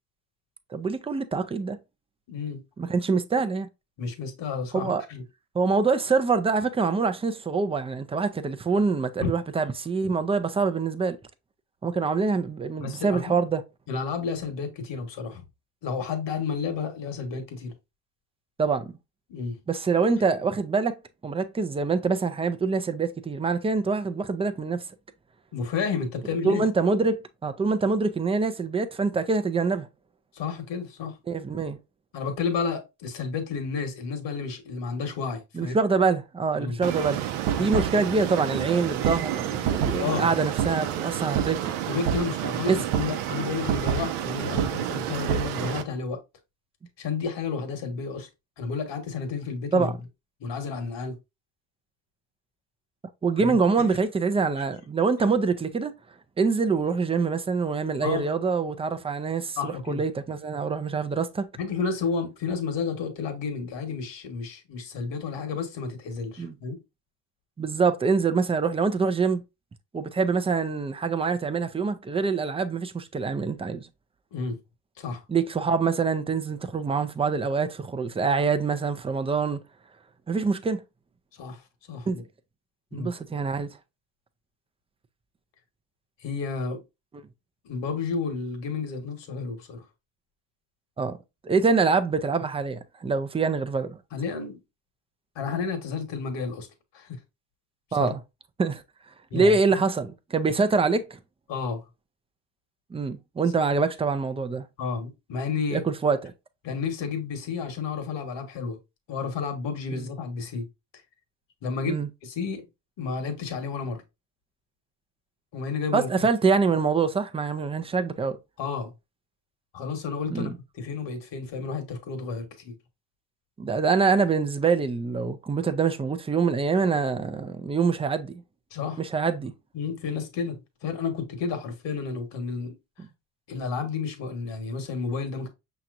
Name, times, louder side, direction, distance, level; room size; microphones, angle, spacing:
voice 1, 0.7-1.8 2.8-3.7 4.7-5.0 5.5-11.2 11.8-13.6 18.6-19.0 19.7-21.0 21.2-24.8 26.4-29.9 31.3-31.8 35.5-37.3 37.5-41.8 42.7-42.8 49.7-49.9 53.2-55.9 56.4-61.5 66.4-66.6 67.6-69.4 69.9-73.9 75.3-79.6 80.3-80.8 82.1-82.2 83.0-83.7 91.0-91.2 91.4-94.0 97.9-98.2 98.6-98.8 99.3-101.0 102.9-104.6 105.7-106.3 109.9-110.0 111.9-112.1 115.9-118.4 120.3-120.5 123.6-128.3 129.0-129.5, right 4 dB, 15° right, 0.4 m, -25 dB
voice 2, 2.3-2.6 4.0-5.2 9.2-9.3 12.8-13.5 13.9-15.4 15.8-17.7 19.3-19.6 25.5-26.6 30.3-31.1 32.1-35.7 36.6-36.8 37.6-37.7 40.0-40.3 41.9-46.2 47.0-48.3 48.6-49.9 50.4-51.2 53.4-53.9 58.0-58.3 59.6-60.0 61.5-66.8 74.3-74.6 75.0-75.2 81.4-81.6 81.9-82.2 82.9-83.1 86.2-86.8 87.6-89.8 94.1-94.6 95.3-96.7 96.9-97.2 98.0-98.2 99.3-99.8 101.5-101.8 104.8-105.8 106.6-108.8 109.1-110.7 111.6-112.0 112.2-112.6 113.0-114.0 115.5-116.1 118.6-118.9 119.7-122.7 128.7-129.0 129.7-132.7 133.5-135.5, left 5 dB, 60° left, 1.4 m, -31 dB
sound 1, 36.8-45.8, right 10 dB, 80° right, 0.7 m, -28 dB
5.7 x 3.0 x 2.5 m
supercardioid pair, 75°, 50 cm